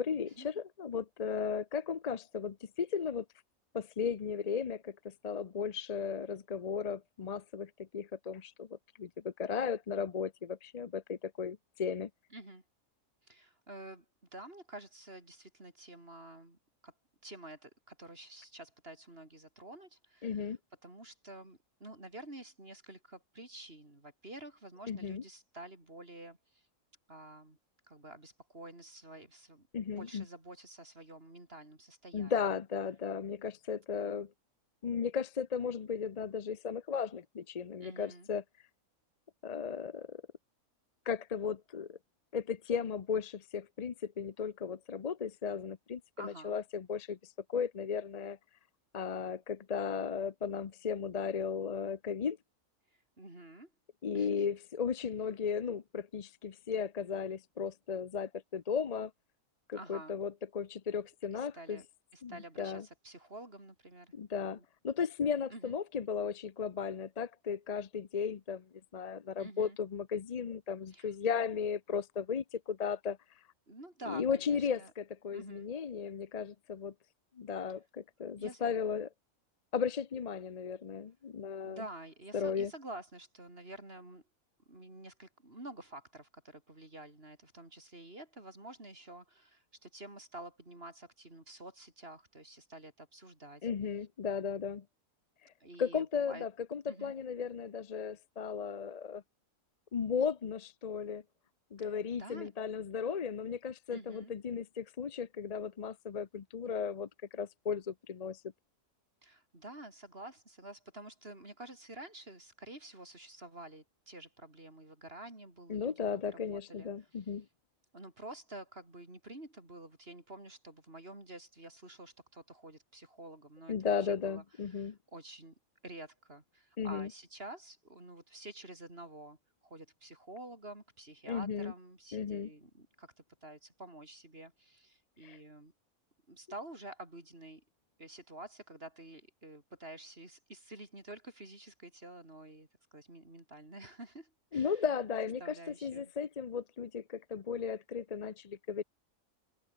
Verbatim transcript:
Добрый вечер. Вот, э, как вам кажется, вот действительно вот в последнее время как-то стало больше разговоров массовых таких о том, что вот люди выгорают на работе и вообще об этой такой теме? Мгм. Э, да, мне кажется, действительно тема, ко- тема эта, которую щ- сейчас пытаются многие затронуть, Мгм. потому что, ну, наверное, есть несколько причин. Во-первых, возможно, Мгм. люди стали более а, как бы обеспокоены, свои, св- Мгм. больше М. заботятся о своем ментальном Да, состоянии. да, да. Мне кажется, это мне кажется, это может быть одна даже из самых важных причин. И мне Мгм. кажется, э, как-то вот, э, эта тема больше всех, в принципе, не только вот с работой связана, в принципе, Ага. начала всех больше беспокоить, наверное, а, когда по нам всем ударил, э, ковид, Мгм. и вс очень многие, ну, практически все оказались просто заперты дома, какой-то Ага. вот такой в четырех И стенах. То стали, есть, и стали да, обращаться к психологам, например. да. Ну, то есть смена Мгм. обстановки была очень глобальная. Так ты каждый день, там, не знаю, на Мгм. работу, в магазин, там, с друзьями, просто выйти куда-то. Ну да, И очень конечно. резкое такое Мгм. изменение, мне кажется, вот, да, как-то Я заставило обращать внимание, наверное, на Да, я со я здоровье. согласна, что, наверное, м, м, несколько много факторов, которые повлияли на это, в том числе и это. Возможно, еще, что тема стала подниматься активно в соцсетях, то есть все стали это обсуждать. Мгм. Да-да-да. В И каком-то, да, поэт в каком-то Мгм. плане, наверное, даже стало, э, модно, что ли, говорить о Да, ментальном здоровье, но мне кажется, это вот мгм. один из тех случаев, когда вот массовая культура вот как раз пользу приносит. Да, согласна, согласна, потому что, мне кажется, и раньше, скорее всего, существовали те же проблемы, и выгорание было, и Ну люди да, много да, конечно, работали. да. Мгм. Ну, просто как бы не принято было. Вот я не помню, чтобы в моем детстве я слышала, что кто-то ходит к психологам, но это вообще Да-да-да. было Мгм. очень редко. А Мгм. сейчас, у- ну вот все через одного ходят к психологам, к Мгм. психиатрам, Мгм. сиди, как-то пытаются помочь себе. И м, стала уже обыденной э, ситуация, когда ты э, пытаешься ис- исцелить не только физическое тело, но и, так сказать, мен- ментальное Ну да, да, и мне кажется, в связи составляющее. с этим вот люди как-то более открыто начали говорить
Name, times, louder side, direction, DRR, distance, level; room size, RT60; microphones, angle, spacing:
voice 1, 0.0-3.2 3.7-12.1 20.2-20.6 24.9-25.2 29.7-30.3 32.1-34.3 34.8-38.4 39.4-40.2 41.1-42.0 42.3-48.4 48.9-52.4 54.0-59.1 59.7-61.8 62.2-62.8 64.1-68.6 68.9-73.2 74.1-76.9 77.4-79.1 79.7-81.8 82.3-82.7 93.6-94.8 95.4-95.5 95.8-99.2 99.9-101.2 101.7-108.4 115.7-117.4 123.7-125.0 126.8-127.1 131.3-131.7 132.1-132.5 135.2-135.4 144.5-148.8, left 6 dB, 45° left, 0.5 m, -35 dB
voice 2, 12.3-12.6 13.3-14.0 14.3-16.6 16.8-16.9 17.2-20.5 20.8-26.6 27.1-27.6 27.9-32.6 37.8-38.3 46.2-46.6 53.2-53.7 54.1-54.4 59.7-60.2 61.3-61.8 62.1-64.1 64.5-64.6 65.5-65.7 69.4-69.8 70.9-71.1 73.7-74.9 75.3-75.7 78.4-78.6 81.6-84.2 84.7-93.6 95.6-96.5 96.9-97.1 101.8-102.5 103.9-104.3 109.2-116.9 117.9-125.5 125.8-129.4 129.6-133.1 133.4-135.7 136.3-137.6 138.0-144.8 145.4-146.1, right 1 dB, 40° right, 5.1 m, -49 dB
open air
omnidirectional pair, 1.5 m